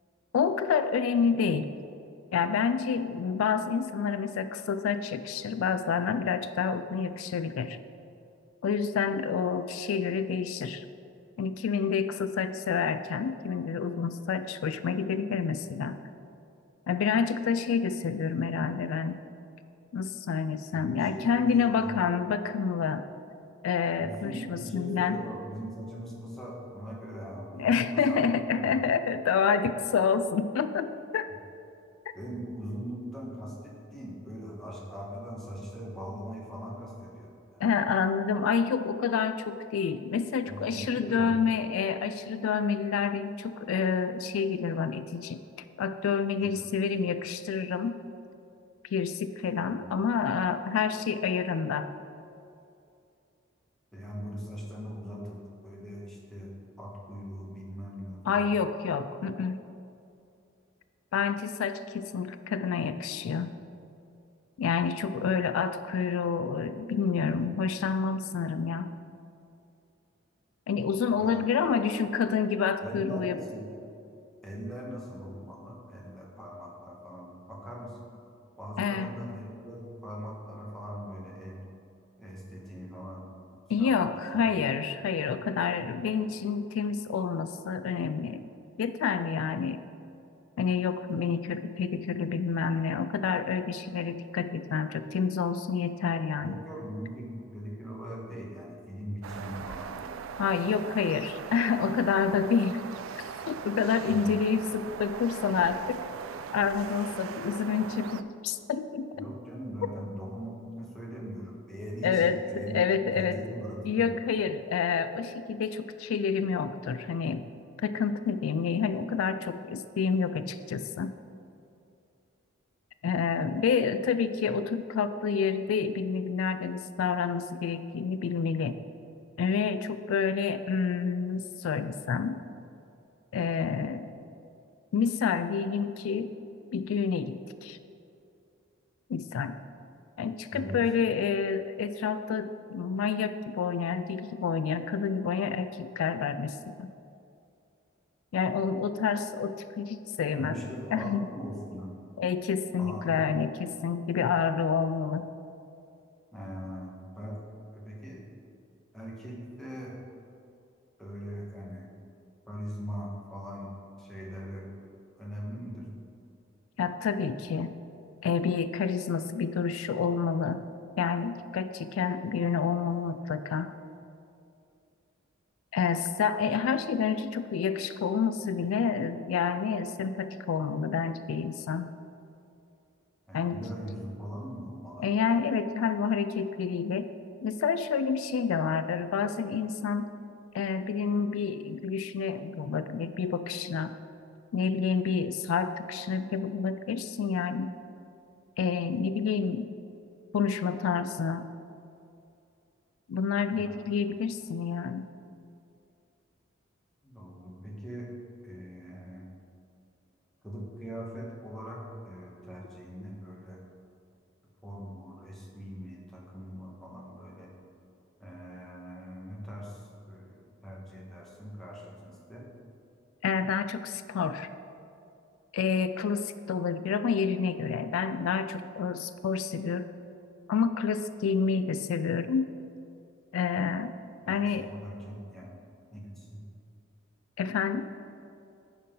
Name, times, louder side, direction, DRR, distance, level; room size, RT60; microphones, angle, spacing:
voice 1, 0.3-1.7 2.3-7.8 8.6-10.8 11.4-16.0 16.9-19.2 19.9-23.1 23.6-25.2 27.5-31.3 37.6-45.4 45.8-48.0 48.9-51.9 58.3-59.6 61.1-63.5 64.6-68.9 70.7-73.4 78.8-79.1 83.7-88.4 88.8-89.8 90.6-96.6 100.4-102.8 103.2-106.0 106.5-109.3 112.0-113.4 113.8-117.4 117.8-121.1 123.0-128.8 129.4-132.4 133.3-134.1 134.9-136.3 136.7-137.8 139.1-139.6 140.2-146.9 148.3-150.6 150.9-151.3 152.2-155.3 166.8-167.7 168.2-170.6 171.0-173.7 175.7-181.9 183.3-183.7 185.0-187.1 187.4-190.1 190.5-193.9 194.5-197.7 198.6-199.7 200.3-201.5 203.1-205.1 223.2-224.5 225.5-229.9 230.5-232.5 233.3-233.9 234.3-234.7 237.4-237.9, left 6 dB, 85° left, 11 dB, 0.3 m, -28 dB
voice 2, 20.7-21.9 24.0-28.8 32.1-37.6 40.5-41.6 46.6-46.7 49.7-49.9 53.9-56.5 56.8-58.5 71.1-71.5 72.8-73.7 74.4-78.1 78.6-81.6 82.2-83.3 83.8-84.4 96.4-100.2 104.1-104.5 109.1-114.2 140.5-140.8 150.3-152.0 152.8-153.2 156.3-157.4 157.7-158.2 158.9-160.0 161.0-161.9 162.5-163.7 164.0-164.8 165.1-165.9 183.3-185.0 203.5-203.9 207.0-208.1 208.4-209.3 210.4-213.6 214.6-217.5 218.2-222.5 234.3-235.6 235.9-236.4, equal, ahead, -5 dB, 1.3 m, -41 dB
sound 1, 99.2-108.2, right 6 dB, 75° right, 0.3 m, -40 dB
9.6 x 5.5 x 3.8 m, 2.6 s
head